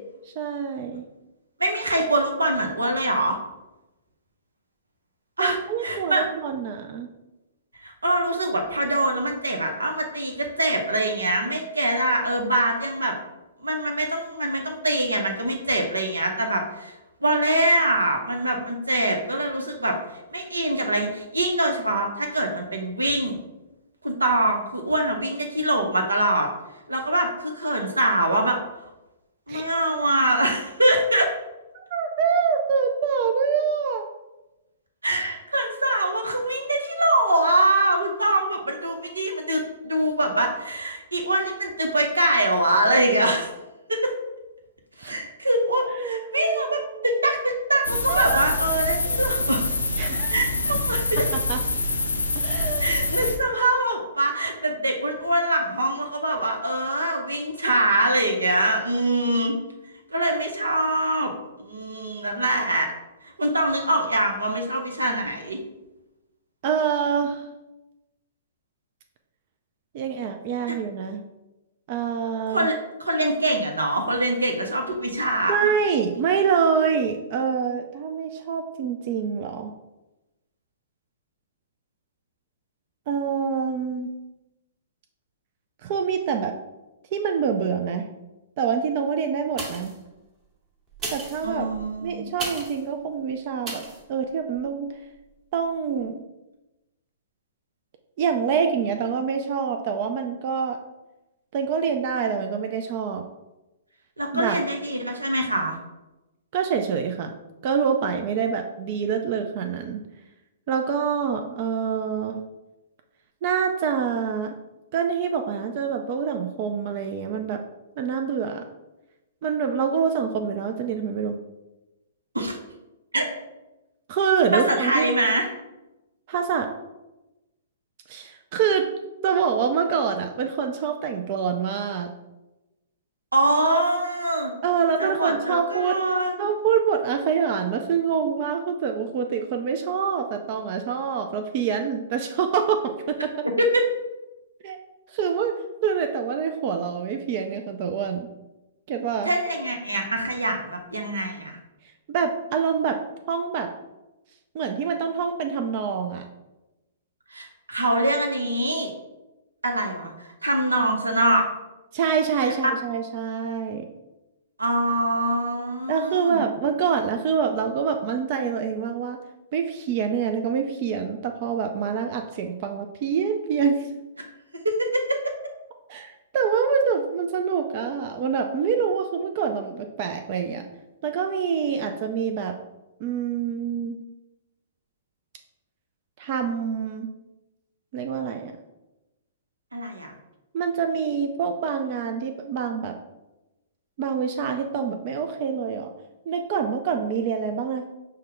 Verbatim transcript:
ใช่ไม่มีใครกลัวลูกบอลเหมือนอ้วนเลยเหรอไม่กลัวลูกบอลนะเออรู้สึกแบบพอโดนแล้วมันเจ็บแบบอ้าวมาตีก็เจ็บอะไรเงี้ยไม่แก่ละเออบาสยังแบบมันมันไม่ต้องมันไม่ต้องตีไงมันก็ไม่เจ็บอะไรเงี้ยแต่แบบวอลเล่อะมันแบบมันเจ็บก็เลยรู้สึกแบบไม่อินกับอะไรยิ่งโดยเฉพาะถ้าเกิดมันเป็นวิ่งคุณตองคืออ้วนอะวิ่งได้ที่โหลมาตลอดเราก็แบบคือเขินสาวว่าแบบไม่เอาอ่ะ ต่อด้วยอ่ะเขินสาวว่าเขาวิ่งได้ที่โหลอ่ะคุณตองแบบมันดูไม่ดีมันดูดูแบบว่าอีกวันนี้มันจะไปไก่เหรอวะอะไรอย่างเงี้ย คือว่าวิ่งแล้วแบบตึ๊กตักตึ๊กตักมันก็แบบว่าเออนึกสภาพออกปะแบบเด็กอ้วนๆหลังห้องมันก็แบบว่าเออวิ่งช้าอะไรอย่างเงี้ยอืมก็เลยไม่ชอบอืมนั่นแหละคุณต้องนึกออกอย่างว่าไม่ชอบวิชาไหนเออยังแอบยากอยู่นะเออคนคนเรียนเก่งอะเนาะคนเรียนเก่งก็ชอบทุกวิชาไม่ไม่เลยเออถ้าไม่ชอบจริงๆเหรอเออคือมีแต่แบบที่มันเบื่อเบื่อไหมแต่ว่าจริงๆตรงก็เรียนได้หมดนะแต่ถ้าอืแบบไม่ชอบจริงๆก็คงวิชาแบบเออที่แบบมันต้องต้องอย่างเลขอย่างเงี้ยตองก็ไม่ชอบแต่ว่ามันก็ตองก็เรียนได้แต่มันก็ไม่ได้ชอบแล้วก็แบบเรียนได้ดีแล้วใช่ไหมคะก็เฉยๆค่ะก็ทั่วไปไม่ได้แบบดีเลิศเลอขนาดนั้นแล้วก็เออน่าจะก็ที่บอกว่าน่าจะแบบพวกสังคมอะไรอย่างเงี้ยมันแบบมันน่าเบื่อมันแบบเราก็รู้สังคมอยู่แล้วจะเรียนทำไมไม่รู้คือด้วภาษายความที่ไทยไหมภาษา คือจะบอกว่าเมื่อก่อนอ่ะเป็นคนชอบแต่งกลอนมากอ๋อเออแล้วเป็นคนจังหวัดชอบพูดสกลชอบพูดบทอาขยานนะคืองงมากคือแต่ปกติคนไม่ชอบแต่ตองอ่ะชอบแล้วเพี้ยนแต่ชอบคือว่าคือเลยแต่ว่าในหัวเราไม่เพี้ยนเนี่ยคนตัวอ้วนเก็ตว่าเช่นยังไงเนี่ยอาขยักแบบยังไงอ่ะแบบอารมณ์แบบท่องแบบเหมือนที่มันต้องท่องเป็นทำนองอ่ะเขาเรียกอันนี้อะไรวะทำนองสนอใช่ใช่ใช่ใช่ปะใช่ใช่อ๋อแล้วคือแบบเมื่อก่อนแล้วคือแบบเราก็แบบมั่นใจตัวเองมากว่าไม่เพี้ยนเนี่ยแล้วก็ไม่เพี้ยนแต่พอแบบมานั่งอัดเสียงฟังแล้วเพี้ยนเพี้ยน แต่ว่ามันแบบมันสนุกอะมันแบบไม่รู้ว่าคือเมื่อก่อนเราแปลกๆอะไรอย่างเงี้ยแล้วก็มีอาจจะมีแบบอืมทำเรียกว่าอะไรอะอะไรอ่ะมันจะมีพวกบางงานที่บางแบบบางวิชาที่ตรงแบบไม่โอเคเลยอ่ะในก่อนเมื่อก่อนมีเรียนอะไรบ้างนะ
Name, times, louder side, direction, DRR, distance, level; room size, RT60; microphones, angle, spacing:
voice 1, 0.3-1.1 5.4-7.1 29.5-29.6 31.7-34.1 45.0-45.2 46.0-47.1 48.1-48.6 50.0-50.4 51.5-51.6 52.3-53.0 66.6-67.5 69.9-71.2 71.9-72.7 75.5-79.7 83.1-84.1 85.8-86.5 87.1-88.0 88.6-89.9 91.1-91.7 92.0-93.8 94.1-94.9 95.5-96.2 98.2-100.8 101.5-103.2 104.3-104.6 106.5-107.3 107.6-110.0 110.7-112.4 113.4-114.5 114.9-117.6 118.0-118.6 119.4-121.4 124.1-125.1 126.3-126.7 128.1-128.8 129.2-132.1 134.6-136.0 136.4-143.3 144.6-144.8 145.1-145.5 145.8-148.3 148.9-149.3 152.1-153.0 153.3-153.7 154.5-156.2 161.9-163.9 165.9-169.2 169.5-173.9 175.9-180.6 181.0-182.5 183.0-184.0 186.2-187.1 187.9-188.5 190.5-192.9 194.0-195.9 196.3-197.8, right 7 dB, 45° right, 5 dB, 0.4 m, -25 dB
voice 2, 1.6-3.4 5.4-6.3 7.8-13.2 13.6-16.9 17.2-20.0 20.3-23.4 24.0-26.5 26.9-28.6 29.5-31.3 35.0-43.5 43.9-44.1 45.0-49.6 50.3-51.3 52.8-59.6 60.1-61.3 61.6-62.9 63.4-65.6 70.7-70.8 72.5-75.7 91.4-92.3 104.2-105.8 122.3-122.6 123.1-123.3 124.5-125.5 133.3-134.5 135.0-136.3 143.4-143.9 149.2-151.6 157.3-158.9 159.6-161.5 162.4-162.5 164.6-166.4 174.2-174.3 174.6-175.3 189.7-190.1, right 1 dB, 90° right, 3 dB, 0.7 m, -24 dB
sound 1, 47.8-53.4, left 2 dB, 90° left, 0.4 m, -25 dB
sound 2, 89.5-90.1 90.9-92.9 93.6-94.0 94.5-94.6, right 2 dB, 30° right, 1.0 m, -35 dB
5.3 x 2.1 x 3.8 m, 1.0 s
figure-of-eight pair, 120°, 0 cm